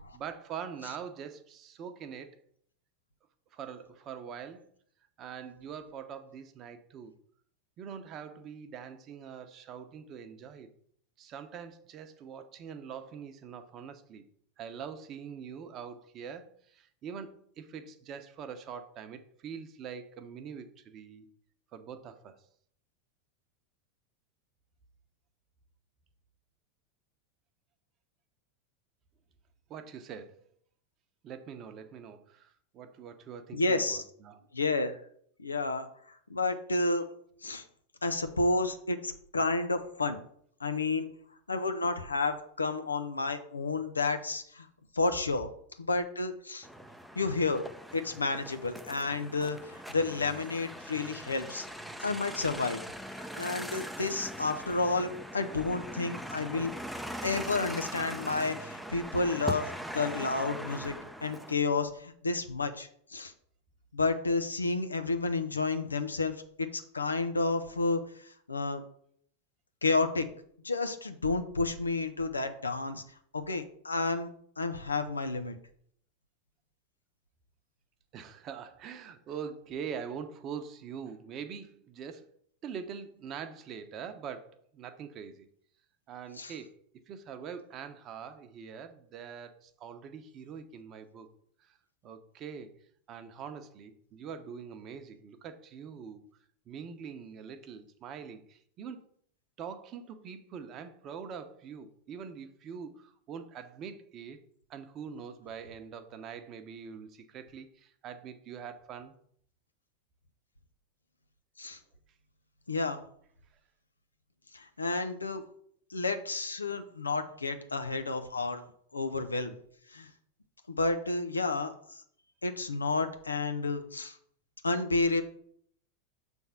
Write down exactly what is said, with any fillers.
But for now, just soak in it for for a while, and you are part of this night too. You don't have to be dancing or shouting to enjoy it. Sometimes just watching and laughing is enough. Honestly, I love seeing you out here, even if it's just for a short time. It feels like a mini victory for both of us. What you said? Let me know. Let me know what what you are thinking about Yes, now. yeah, yeah. But uh, I suppose it's kind of fun. I mean, I would not have come on my own, that's for sure. But uh, you hear it's manageable, and uh, the lemonade really helps. I might survive. And uh, this, after all, I don't think I will ever understand why people love the loud music and chaos this much. But uh, seeing everyone enjoying themselves, it's kind of uh, uh, chaotic. Just don't push me into that dance. Okay, i'm i'm have my limit. Okay, I won't force you. Maybe just a little nudge later, but nothing crazy. And hey, if you survive an hour here, that's already heroic in my book. Okay, and honestly, you are doing amazing. Look at you, mingling a little, smiling, even talking to people. I'm proud of you, even if you won't admit it. And who knows, by end of the night, maybe you will secretly admit you had fun. Yeah, and uh, let's uh, not get ahead of our overwhelm. But uh, yeah, it's not an uh, unbearable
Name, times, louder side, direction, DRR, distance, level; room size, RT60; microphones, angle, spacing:
voice 1, 0.1-2.4 3.5-4.7 5.2-7.1 7.8-10.7 11.2-14.3 14.6-21.3 21.7-22.4 29.7-30.4 31.2-34.4 78.1-82.3 82.6-85.5 86.1-86.8 87.1-91.3 91.6-91.8 92.0-92.7 93.1-96.2 96.7-99.0 99.6-104.4 104.7-109.1, right 7 dB, 40° right, 8 dB, 0.9 m, -43 dB
voice 2, 33.5-34.0 34.5-35.0 35.4-37.1 37.4-37.6 38.0-40.2 40.6-41.1 41.5-44.7 44.9-45.5 45.8-46.7 47.2-47.6 47.9-51.7 52.0-52.8 53.1-56.7 57.2-60.9 61.2-63.3 63.9-68.8 69.8-70.3 70.6-73.0 73.3-74.3 74.6-75.5 86.4-86.5 111.6-111.8 112.7-113.0 114.5-115.4 115.9-118.6 118.9-119.5 119.9-120.1 120.7-122.0 122.4-124.2 124.6-125.2, left 3 dB, 90° left, 8 dB, 0.6 m, -31 dB
sound 1, 46.6-61.5, equal, ahead, 0.6 m, -41 dB
6.3 x 3.5 x 5.7 m, 0.63 s
hypercardioid pair, 90°, 0 cm